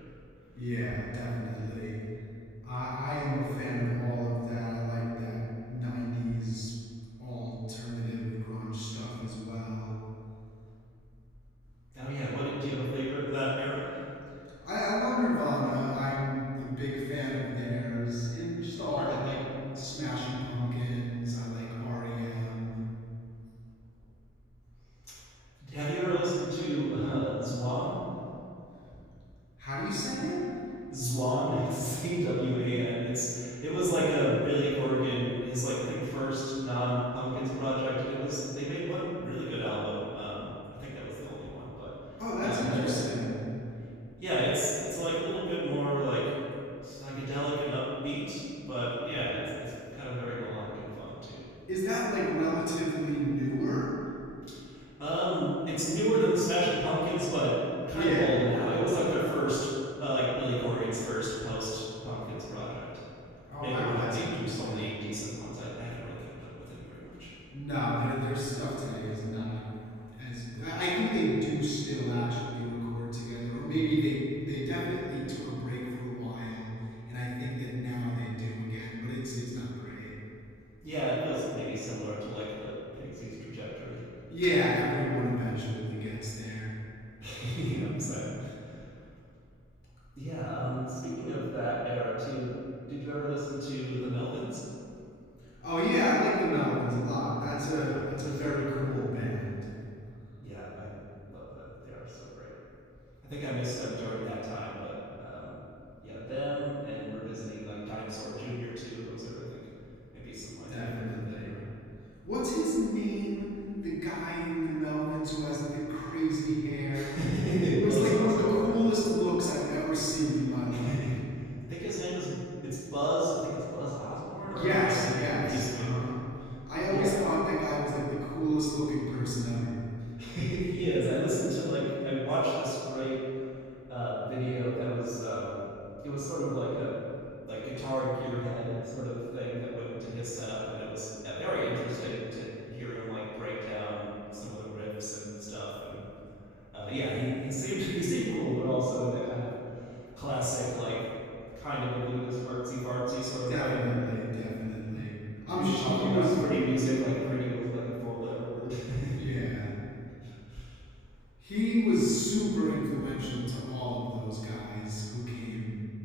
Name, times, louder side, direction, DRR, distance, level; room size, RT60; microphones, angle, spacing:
voice 1, 0.5-2.0 2.6-6.7 7.2-10.0 14.6-22.9 29.6-30.6 42.2-43.5 51.7-54.1 57.9-58.3 63.5-64.9 67.5-80.1 84.3-86.8 95.6-99.7 110.7-111.6 112.2-113.5 113.8-117.2 117.7-121.2 124.5-126.3 126.6-129.8 153.5-155.2 155.4-156.5 159.1-159.8 161.4-165.8, equal, 50° left, -8 dB, 0.6 m, -31 dB
voice 2, 11.9-14.0 19.0-19.4 25.6-28.0 30.9-42.9 44.2-46.3 46.8-51.4 54.6-57.6 57.9-59.7 60.0-62.9 63.6-64.3 64.6-67.3 80.8-84.0 87.2-88.9 90.2-92.5 92.9-94.6 97.8-98.1 98.4-98.6 100.4-102.5 103.3-105.6 106.0-109.6 110.1-111.6 116.9-118.7 120.7-122.4 122.6-125.1 125.5-125.9 126.9-127.2 130.2-135.6 136.0-137.0 137.5-146.0 146.5-151.1 151.5-154.1 154.9-155.1 155.6-159.3 160.2-160.8, equal, 15° left, -15 dB, 1.2 m, -32 dB
2.8 x 2.0 x 2.5 m, 2.5 s
head